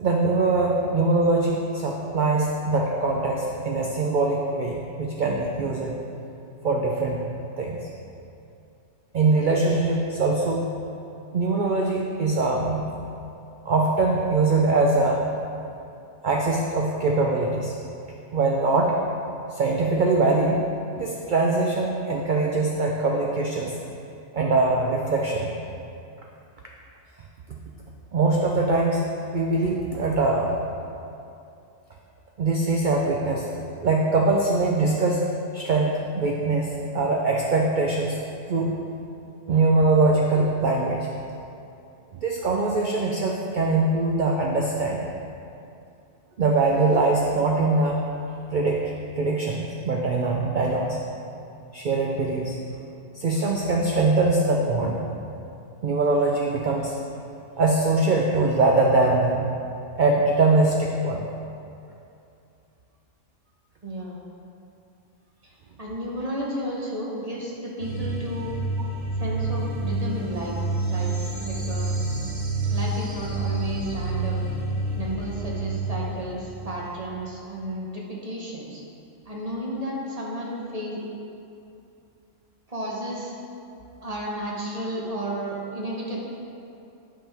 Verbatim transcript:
The numer- numerology supplies that context in a symbolic way, which can be used for different things. In relationships, also, numerology is uh, often used as a axis of capabilities. While not scientifically valid, this transition encourages the communications and uh, reflection. Most of the times, we believe that uh, this is our weakness. Like couples may discuss strength, weakness, or expectations through numerological language. This conversation itself can improve the understanding. The value lies not in the predict, predictions but in the dialogues, shared beliefs. Systems can strengthen the bond. Numerology becomes a social tool rather than a deterministic one. Yeah. And numerology also gives the people to sense of rhythm in life, right? Like uh, life is not always random. Numbers suggest cycles, patterns, and repetitions. And knowing that someone fa- pauses are natural or inevitable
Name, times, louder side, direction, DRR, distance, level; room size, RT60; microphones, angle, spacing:
voice 1, 0.0-6.0 6.6-7.2 7.6-7.9 9.1-10.6 11.3-12.8 13.7-15.3 16.2-17.7 18.3-19.0 19.5-20.7 20.9-23.8 24.3-25.5 28.1-29.0 29.3-30.6 32.4-33.5 33.8-35.2 35.5-38.2 38.5-38.8 39.5-41.1 42.2-45.1 46.4-48.1 48.5-51.0 51.7-52.6 53.1-55.0 55.8-57.0 57.6-59.5 60.0-61.3, right 3 dB, 55° right, -1 dB, 0.5 m, -22 dB
voice 2, 63.8-64.2 65.4-65.5 65.8-68.5 69.2-72.0 72.7-74.5 74.9-78.8 79.3-81.0 82.7-83.3 84.0-86.2, right 1 dB, 35° right, -4 dB, 0.9 m, -32 dB
sound 1, 67.8-76.9, right 2 dB, 90° right, 2.2 m, -29 dB
8.7 x 5.2 x 3.4 m, 2.7 s
omnidirectional pair, 1.3 m